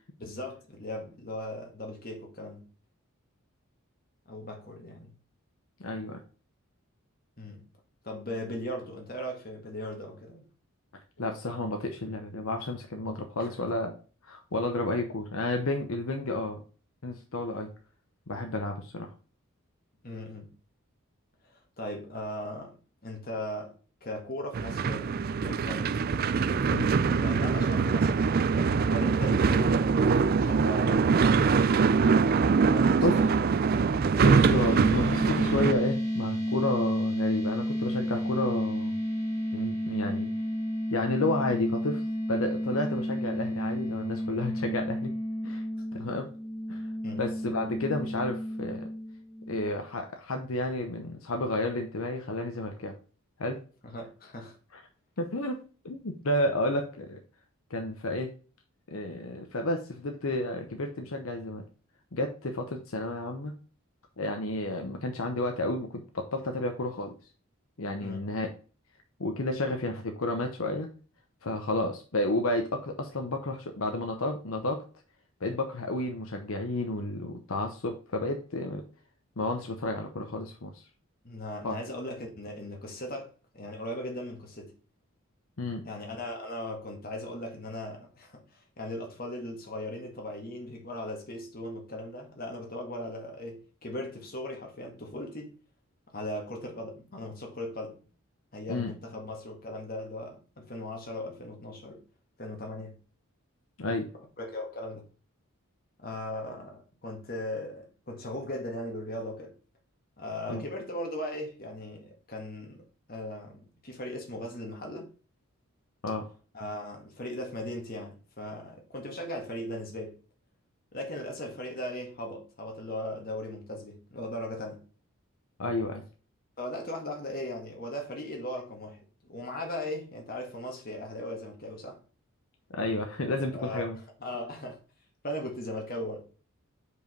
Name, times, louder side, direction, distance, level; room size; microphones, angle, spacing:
voice 1, 0.2-2.7 4.3-5.1 7.4-7.6 8.0-10.4 13.4-13.7 20.0-20.5 21.4-22.8 23.0-25.9 27.1-31.2 32.0-33.5 45.9-46.1 47.0-47.2 53.8-54.6 68.0-68.2 81.2-84.7 85.8-95.5 96.1-98.0 98.5-102.0 102.4-103.0 104.4-105.1 106.0-109.5 110.2-115.1 116.5-120.2 120.9-124.8 126.6-129.0 129.3-132.0 133.5-133.8 134.2-134.8 135.2-136.3, left 1 dB, 40° left, 1.9 m, -38 dB
voice 2, 5.8-6.2 11.2-13.9 14.2-16.6 17.0-17.7 18.3-19.1 26.7-27.0 33.0-33.2 34.2-38.9 39.5-40.3 40.9-42.0 42.3-45.1 45.4-45.6 45.9-46.3 46.7-46.9 47.2-48.9 49.5-52.9 53.4-53.6 54.7-54.8 55.2-55.6 55.8-57.2 57.7-58.3 58.9-61.6 62.1-63.5 64.2-67.1 67.8-68.5 69.2-70.9 71.4-74.8 75.4-78.8 79.4-80.8 81.6-81.8 85.6-85.8 98.7-98.9 103.8-104.1 110.5-110.6 116.0-116.2 125.6-126.0 132.7-134.0, left 2 dB, 70° left, 0.9 m, -31 dB
sound 1, 24.5-35.7, right 5 dB, 45° right, 0.3 m, -23 dB
sound 2, 34.1-49.7, equal, 15° left, 2.8 m, -32 dB
5.4 x 4.9 x 5.2 m
head